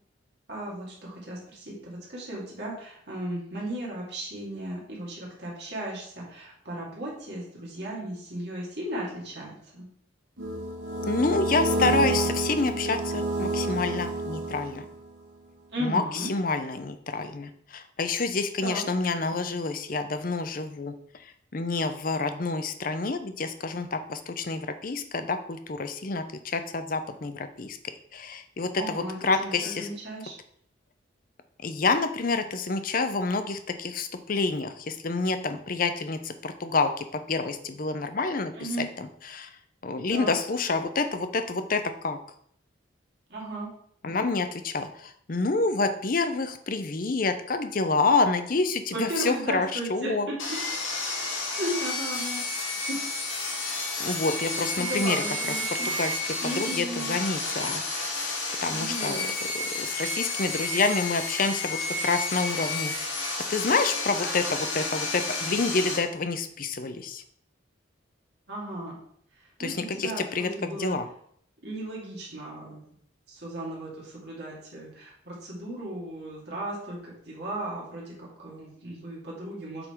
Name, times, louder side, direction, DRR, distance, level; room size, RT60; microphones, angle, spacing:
voice 1, 0.5-9.9 11.7-12.1 15.7-16.3 18.6-18.8 28.7-30.4 38.5-38.8 40.1-40.4 43.3-43.7 48.9-50.3 51.5-52.4 52.9-53.0 54.4-55.9 56.4-57.2 58.6-59.3 68.5-69.0 69.4-70.9 71.6-72.9 73.3-79.9, right 1 dB, 55° right, -4 dB, 2.4 m, -36 dB
sound 1, 10.4-15.0, right 2 dB, 85° right, 1.3 m, -29 dB
voice 2, 11.0-14.9 15.8-20.9 21.2-27.8 28.1-29.9 31.6-39.5 39.8-42.2 44.0-50.3 54.0-55.2 55.4-57.8 58.6-59.2 59.7-61.8 62.0-62.9 63.5-67.2 69.6-71.1, left 3 dB, 45° left, 9 dB, 0.6 m, -28 dB
Sawing, 50.4-66.0, left 2 dB, 85° left, 2.1 m, -31 dB
7.8 x 3.9 x 4.5 m, 0.66 s
head